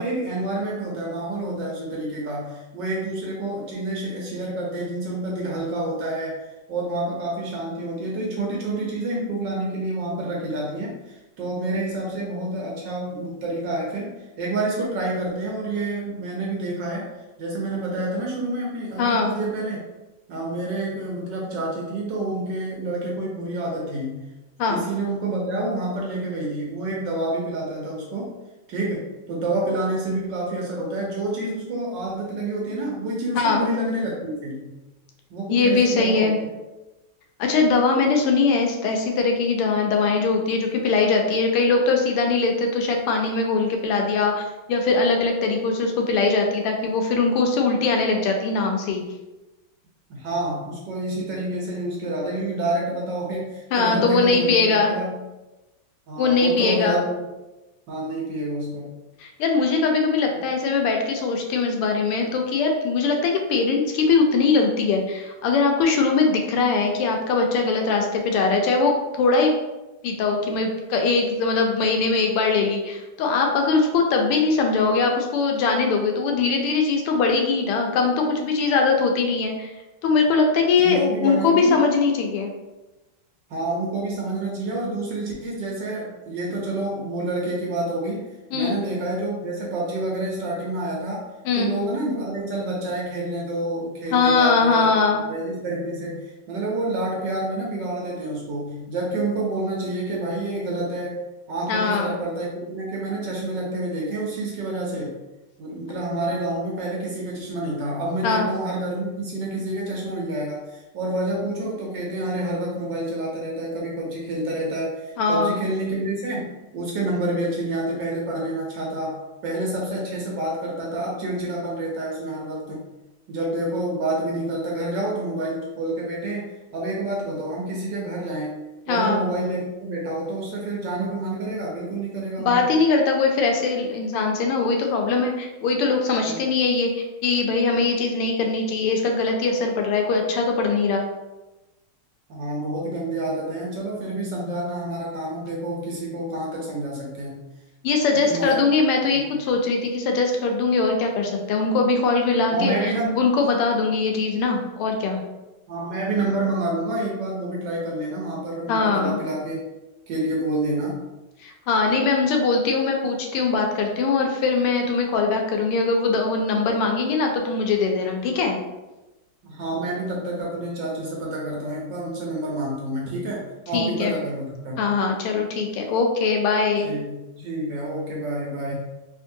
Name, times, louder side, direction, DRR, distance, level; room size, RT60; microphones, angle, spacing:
voice 1, 0.0-6.4 6.7-17.1 17.4-19.8 20.3-24.2 24.7-28.3 28.7-34.7 35.3-36.3 50.1-55.2 56.1-57.2 57.9-58.9 80.8-81.8 83.5-88.2 88.5-91.2 91.5-94.9 95.3-101.2 101.5-105.2 105.6-122.9 123.3-128.6 128.9-132.7 136.2-136.4 142.3-147.5 148.1-148.7 149.1-149.2 152.5-153.3 155.7-159.6 160.1-161.0 169.4-174.7 176.8-178.8, right 1 dB, 65° right, -3 dB, 1.2 m, -28 dB
voice 2, 19.0-19.3 24.6-24.8 33.4-33.6 35.5-36.4 37.4-49.0 53.7-54.9 56.2-57.0 59.2-69.5 70.0-79.7 80.0-82.5 88.5-88.8 91.4-91.7 94.1-95.2 101.7-102.1 108.2-108.5 115.2-115.6 128.9-129.2 132.4-141.1 147.8-155.2 158.7-159.2 161.4-168.6 173.7-174.1 174.8-176.9, left 4 dB, 90° left, 2 dB, 1.5 m, -21 dB
3.5 x 2.9 x 2.6 m, 1.0 s
omnidirectional pair, 2.4 m